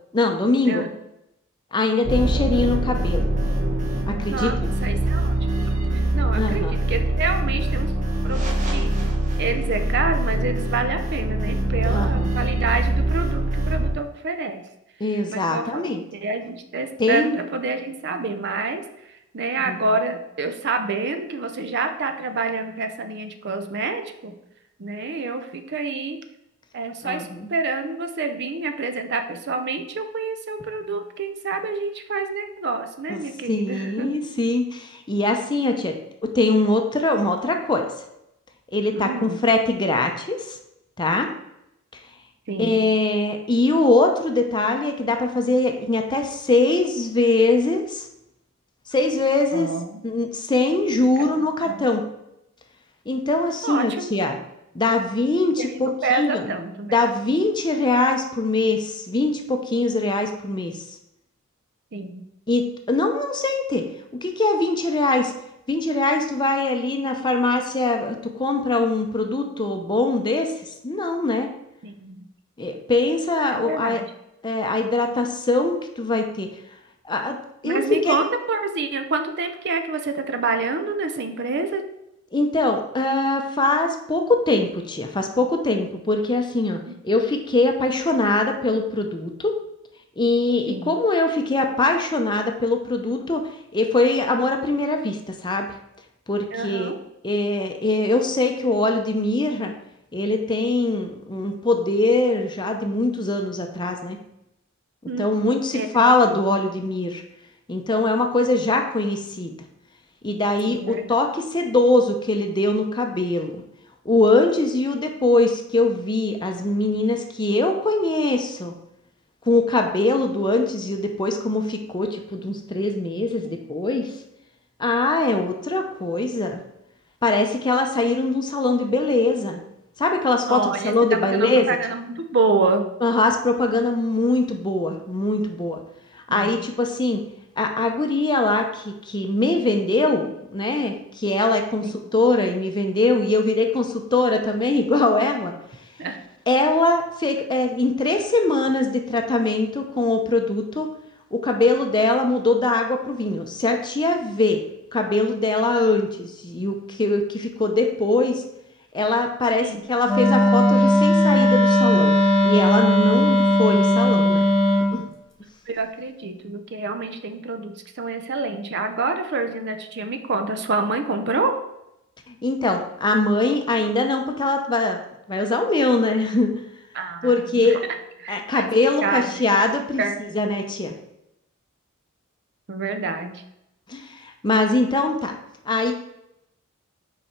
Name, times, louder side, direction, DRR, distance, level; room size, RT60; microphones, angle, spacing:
voice 1, 0.1-0.8 1.7-3.2 4.1-4.5 6.4-6.7 11.8-12.3 15.0-16.0 17.0-17.4 19.7-19.8 27.0-27.5 33.1-33.2 33.5-37.9 38.7-40.6 41.0-41.3 42.6-48.1 48.9-49.7 50.0-52.0 53.1-54.4 54.7-56.4 56.9-60.8 62.5-63.8 64.2-65.3 65.7-70.5 70.8-71.5 72.6-74.0 74.4-76.5 77.1-77.4 77.6-78.2 82.3-86.8 87.0-89.5 90.2-95.7 96.3-96.9 97.2-99.7 100.1-104.2 105.2-107.2 107.7-109.5 110.2-113.6 114.0-118.7 119.5-124.1 124.8-126.6 127.2-129.6 130.0-131.7 133.0-135.8 136.1-137.2 137.6-145.5 146.5-150.9 151.3-154.6 154.9-158.4 158.9-162.1 162.4-164.4 164.9-165.0 172.3-175.0 175.3-176.6 177.2-177.8 178.3-180.9 183.9-185.3 185.7-185.9, left 2 dB, 20° left, 5 dB, 0.6 m, -22 dB
the edge of death, 2.0-13.9, right 1 dB, 40° right, 1.0 m, -23 dB
voice 2, 4.3-5.4 5.9-7.9 8.2-9.0 9.4-14.6 15.3-15.8 16.1-18.8 19.3-24.3 24.8-26.2 26.7-34.2 38.9-39.4 42.5-42.9 49.5-50.0 51.2-51.8 53.6-54.1 55.6-57.0 61.9-62.2 71.8-72.2 73.5-74.0 77.6-81.8 86.9-87.0 90.7-90.9 96.5-97.0 105.1-106.6 110.7-111.1 123.4-123.5 130.5-130.9 131.2-132.9 136.3-136.6 141.8-141.9 146.0-146.2 159.6-159.8 165.7-171.6 176.9-177.8 178.2-178.7 179.0-179.3 180.0-180.2 182.7-183.4, right 3 dB, 55° right, 8 dB, 0.6 m, -27 dB
Wind instrument woodwind instrument, 160.1-164.9, left 1 dB, 5° left, 1.1 m, -17 dB
5.4 x 4.8 x 4.4 m, 0.81 s
head